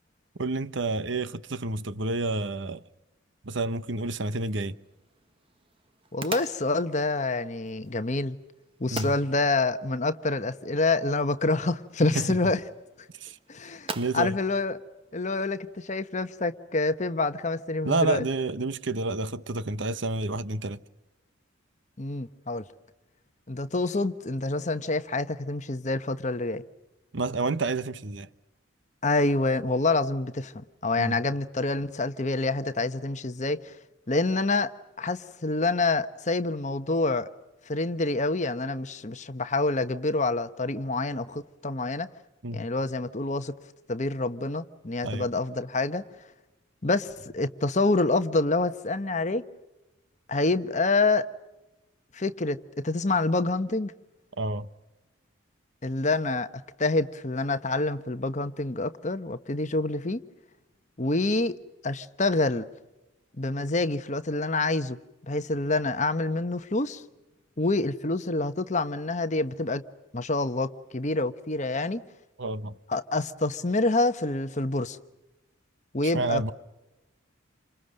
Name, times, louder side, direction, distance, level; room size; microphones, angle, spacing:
voice 1, 0.4-2.8 3.4-4.7 8.9-9.1 12.1-12.3 13.2-13.3 13.9-14.4 17.8-20.8 27.1-28.3 31.0-31.2 42.4-42.6 45.0-45.3 54.4-54.7 72.4-72.7 76.0-76.5, right 2 dB, 65° right, 1.0 m, -29 dB
sound 1, 4.0-15.7, right 3 dB, 25° right, 1.4 m, -44 dB
voice 2, 6.1-8.4 8.8-12.6 13.5-14.8 15.1-18.2 22.0-22.6 23.5-26.6 29.0-33.7 34.1-34.7 35.0-37.3 37.7-42.1 42.5-43.6 43.9-46.0 46.8-49.4 50.3-51.3 52.1-53.9 55.8-56.5 56.8-60.2 61.0-61.5 61.8-62.6 63.4-65.0 65.2-67.0 67.6-69.8 70.1-72.0 72.9-75.0 75.9-76.5, left 2 dB, 35° left, 1.1 m, -27 dB
29.0 x 26.5 x 6.6 m
head